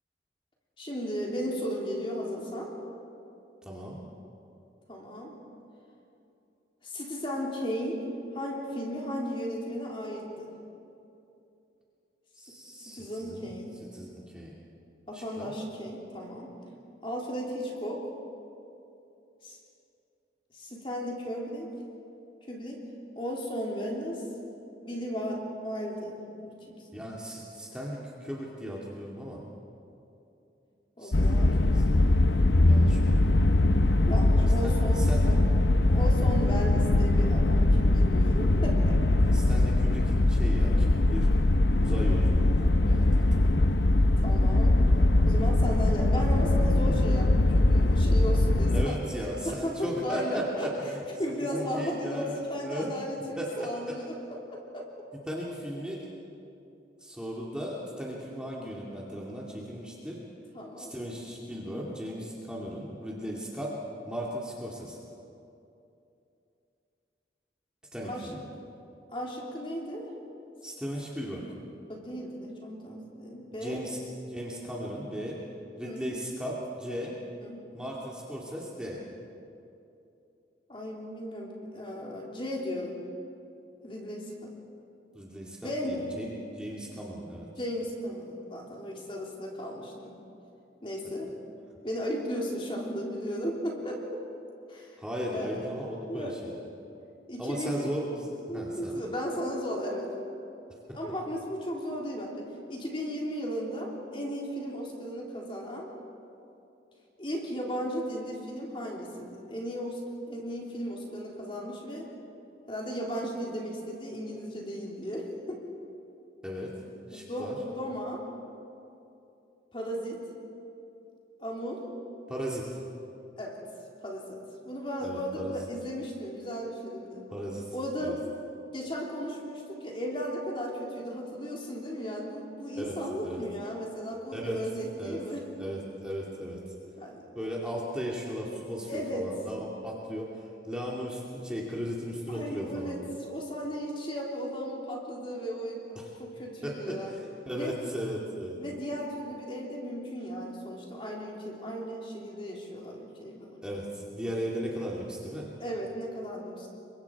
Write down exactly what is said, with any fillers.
Şimdi benim sorum geliyor hazırsan. Tamam. Tamam. Citizen Kane hangi, filmi hangi yönetmene aitti? C- Citizen Citizen, Kane. Citizen Kane. Şıklar. Vatandaş Kane. Tamam. Alfred Hitchcock, S- Stanley Kubrick, Kubrick, Orson Welles, Billy Wi- Wilder. Bu kimse? Yani S- Stanley Kubrick diye hatırlıyorum ama O Stanley zaman yanlış mı? Ba- Stanley, Orson, Stanley, Orson Welles diye bir adam kim bilmiyorum. Stanley Kubrick şey ya kim bir uzay yolculuğu yaptı. Tamam. O zaman senden gel. Ben ama sana zor şey yaptım. Çünkü şey olsun diye Evet ya sen çok sen. Aynen. Biraz Citizen Kane ya. anlatmak kendi Evet. adaletimi sağlıyorum. Titanic filmi soruda Titanic filmi hangi yönetmen tarafından çekilmiştir? Tamam. Steven Spielberg, James Cameron, Ridley Scott, Martin Scorsese. Titanic A, filmi. şık, A şıkkı neydi? Steven Spielberg, O değildi de çok tanıdık değil. B. James James Cameron, B. Hı, Ridley Scott, C. hı. Martin Scorsese, D. Ay bilmiyorum. Ee, C diyorum. Ridley Scott. Ridley B Scott değil, mi? Ja- James Cameron, evet. James Cameron. Zaten o ikisi arasında kalmıştım. Neyse. Beni ayıplıyorsun şu anda biliyorum. Hayır, Ee, ayıplamam olur böyle şey. Ama sen zor... Heh, sen. iki bin ben sana zor evet. Ama bak mesela bu çok zor değil bence. iki bin yirmi yılında en iyi film Oscar'ını kazanan ilk yabancı dilli film hangisidir? En iyi Osc- en iyi film Oscar'ını kazanmış ve herhalde yabancı dil demek istediği İngilizce değil diye. Evet, Ro- şıklar. Roma, Parazit, Amur. Parazit. Evet, Parazit. Bunu ben, bu Evet, arada bunu Parazit. izlemiştim. Güzel bir filmdi. Parazit, Orada evet. geçen konuşmuştuk ya evler ne kadar kötüydü hatırlıyorsun değil mi? Yani bu, bu Evet, insanlık mı evet. ya? Mesela bu bir Evet, örnek değil evet, mi? evet, evet, evet. Yani Böyle altta yaşıyorlar, su basıyor falan. evet. Lağım patlıyor. Lağımın üstü, şey, klozetin üstüne Ay oturuyor falan. evet. O sahne hiç şey yapma. Odamın patladığı ve o ev ay, çok kötüydü yani. Ve Evet, evet, evet, ve evet. diğer türlü bir evde mümkün yani sonuçta aynı ülke, aynı şehirde yaşıyorlar ülke evler o yüzden. Evet. Diğer evde ne kadar lüks değil mi? Evet ne kadar lüks.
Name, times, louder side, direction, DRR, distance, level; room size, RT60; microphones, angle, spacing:
voice 1, 0.8-2.7 4.9-5.3 6.8-8.1 8.3-10.5 12.9-13.8 15.1-16.5 17.0-18.1 19.4-19.6 20.5-21.7 22.4-22.8 23.1-24.2 24.8-26.9 31.0-31.6 34.1-35.4 35.9-39.0 44.2-44.8 45.2-50.9 51.2-52.2 52.5-54.9 60.5-60.9 68.1-68.7 69.1-70.1 71.9-73.9 75.8-76.2 77.4-77.7 80.7-83.0 83.8-84.6 85.6-86.1 87.6-90.2 90.8-91.3 91.8-94.1 94.7-95.0 95.3-95.7 96.1-96.4 97.3-97.9 98.5-100.1 100.9-105.9 107.2-110.0 110.3-112.1 112.7-115.6 117.1-118.2 119.7-120.2 121.4-121.9 123.4-123.6 124.0-127.3 127.7-128.2 128.7-135.5 136.9-137.3 138.9-139.4 142.3-147.2 147.5-147.7 148.6-153.5 155.6-156.7, equal, 30° left, -2 dB, 3.4 m, -35 dB
voice 2, 3.6-4.0 12.4-13.5 13.9-14.5 15.1-15.5 26.9-29.4 31.0-31.8 32.7-33.1 34.6-35.2 39.2-41.3 41.8-43.5 44.9-45.1 48.7-51.0 51.4-52.9 53.4-54.0 55.3-56.1 57.0-60.2 60.8-63.8 64.0-65.0 67.9-68.4 70.6-71.5 73.6-74.0 74.3-75.4 75.8-77.1 77.7-79.0 85.1-86.3 86.5-87.5 95.0-96.5 97.4-99.0 100.9-101.0 116.4-116.7 117.1-117.6 122.3-122.7 125.0-125.7 127.3-127.6 128.0-128.1 132.7-132.9 133.2-133.4 134.3-134.6 135.0-135.2 135.6-136.6 137.3-140.3 140.6-143.0 146.0-146.1 146.6-148.6 153.6-155.5, equal, 5° right, -4 dB, 2.4 m, -36 dB
sound 1, 31.1-48.9, left 2 dB, 70° left, 0.8 m, -22 dB
29.5 x 24.0 x 4.8 m, 2.7 s
head